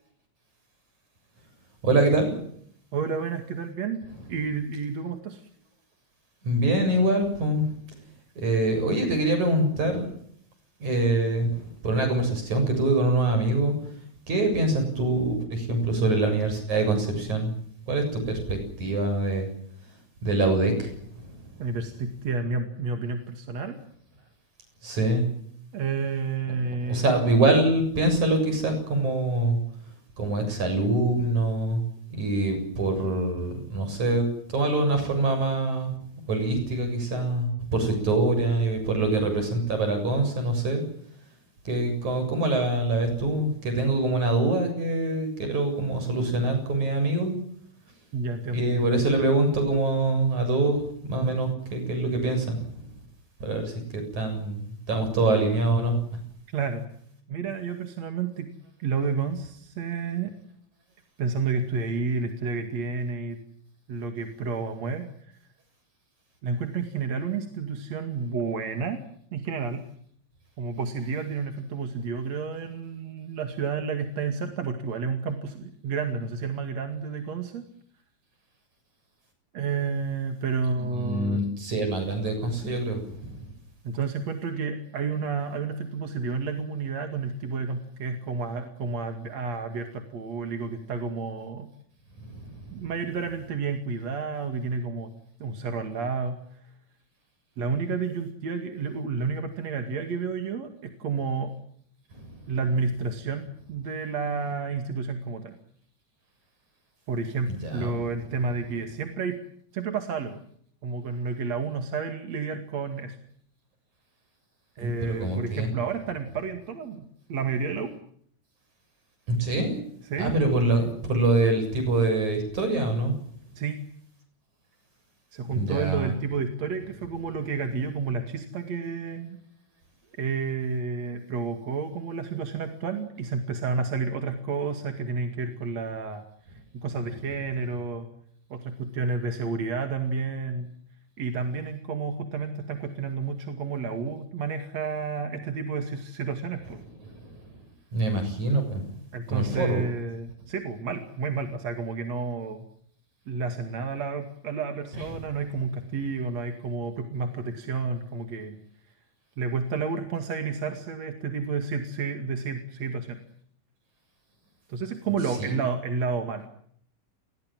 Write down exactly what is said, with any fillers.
Hola, ¿qué tal? Hola, buenas, ¿qué tal? Bien. ¿Y, y tú cómo estás? Bien, igual, po. Eh, oye, te quería preguntar, eh, por una conversación que tuve con unos amigos, ¿qué piensas tú, por ejemplo, sobre la Universidad de Concepción? ¿Cuál es tu perspectiva de, de la U D E C? Mi perspectiva, mi, mi opinión personal. Sí. O Eh, sea, igual piénsalo quizás como, como exalumno y por, no sé, tómalo de una forma más holística quizás, por su historia y por lo que representa para Conce, no sé. Que, ¿cómo, cómo la, la ves tú? Que tengo como una duda que quiero como solucionar con mis amigos ya entiendo. y por eso le pregunto como a todos más o menos qué, qué es lo que piensan, para ver si es que están, estamos todos alineados o no. Claro. Mira, yo personalmente, la U de Conce, pensando que estoy ahí, la historia que tiene y lo que promueve, la encuentro en general una institución buena, en general, como positiva, tiene un efecto positivo, creo, en la ciudad en la que está inserta, porque igual es un campus grande, no sé si es el más grande de Conce, eh, pero Mm, sí, el más grande de Conce, yo creo. entonces encuentro que hay, una, hay un efecto positivo en la comunidad con el tipo de campus que es como, a- como a- a- abierto al público, que está como mayoritariamente bien cuidado, que tiene como un cerro al lado. La única disyuntiva que- la la única parte negativa que veo yo es como la administración de la institución como tal. Por Ya. ejemplo, el tema de que siempre hay, siempre pasa algo, como con lo que la uno sabe lidiar con eso. Pero Eh, como por ejemplo, que... ahora están en paro y en todo, la mayoría de la U. ¿Sí? ¿Sí? Ah, pero por lo, por lo del tipo de historia, ¿o no? Sí. Se juntó en lo del Ya. tipo de historia que fue como lo que gatilló, como la chispa que eh, provocó como la situación actual y se empezaron a salir otras cosas que tienen que ver con la, cosas de género, otras cuestiones de seguridad también. Y también en cómo justamente están cuestionando mucho cómo la U maneja este tipo de si- situaciones, pues. Me imagino, pues. Con el foro. Entonces, sí, pues mal, muy mal. O sea, como que no le hacen nada a la, a la persona, no hay como un castigo, no hay como pro- más protección, como que le cuesta a la U responsabilizarse de este tipo de, si- si- de si- situación. Entonces es como lo, el Sí. lado, el lado malo.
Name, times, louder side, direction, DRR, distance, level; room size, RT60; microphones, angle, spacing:
voice 1, 1.8-2.4 6.4-8.0 8.4-10.1 10.8-17.5 17.9-19.5 19.8-21.7 24.8-25.3 26.8-29.6 30.2-31.8 32.1-36.0 36.3-40.8 41.7-47.4 48.5-53.0 53.4-56.0 80.8-83.5 92.2-92.8 102.1-102.5 107.5-107.9 114.8-115.7 119.3-119.8 120.2-123.2 125.4-126.1 137.0-137.1 147.0-147.6 147.9-148.9 149.3-149.8 154.9-155.3 165.3-165.6, right 2 dB, 80° right, 7 dB, 8.8 m, -25 dB
voice 2, 2.9-4.0 4.3-5.4 21.6-23.8 25.7-27.4 48.1-48.6 56.5-56.8 57.3-58.5 58.8-60.3 61.2-63.4 63.9-65.1 66.4-69.0 69.3-69.9 70.6-77.6 79.5-81.4 83.8-91.7 92.7-95.1 95.4-96.7 97.6-101.5 102.5-105.6 107.1-109.4 109.7-110.4 110.8-113.2 114.8-117.9 120.1-120.3 123.6-123.8 125.3-129.4 130.2-138.1 138.5-140.7 141.2-146.8 149.1-152.7 153.3-158.6 159.4-163.2 164.7-166.5, right 5 dB, 65° right, 6 dB, 3.4 m, -30 dB
29.5 x 21.5 x 7.6 m, 0.64 s
omnidirectional pair, 3.3 m